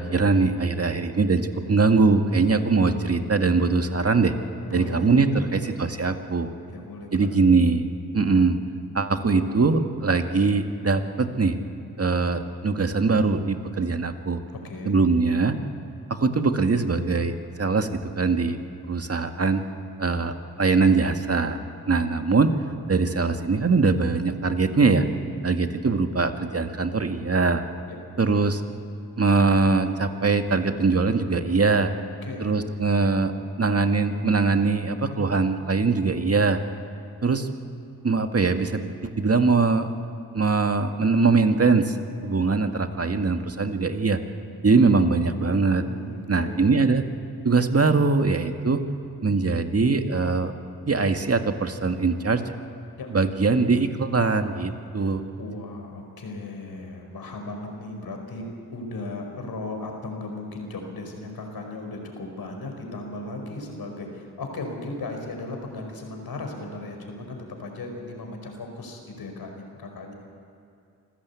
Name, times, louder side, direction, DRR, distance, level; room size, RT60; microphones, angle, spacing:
voice 1, 0.1-4.3 4.7-6.5 7.1-7.9 8.1-8.6 8.9-11.6 12.0-14.4 14.9-15.6 16.1-18.6 18.8-19.6 20.0-21.6 21.9-22.5 22.9-25.1 25.4-27.6 28.2-28.6 29.2-31.9 32.4-33.3 33.6-36.6 37.2-37.5 38.0-39.9 40.3-42.0 42.2-44.2 44.6-45.8 46.3-47.0 47.4-48.8 49.2-50.5 50.9-52.4 53.1-55.2, right 4 dB, 40° right, 6 dB, 2.0 m, -22 dB
voice 2, 4.7-5.6 6.7-7.3 14.5-15.0 27.9-28.0 32.2-32.6 45.3-46.7 53.0-53.1 55.0-55.1 55.4-70.1, left 2 dB, 65° left, 3 dB, 4.9 m, -36 dB
25.5 x 14.5 x 8.5 m, 2.4 s
supercardioid pair, 50°, 38 cm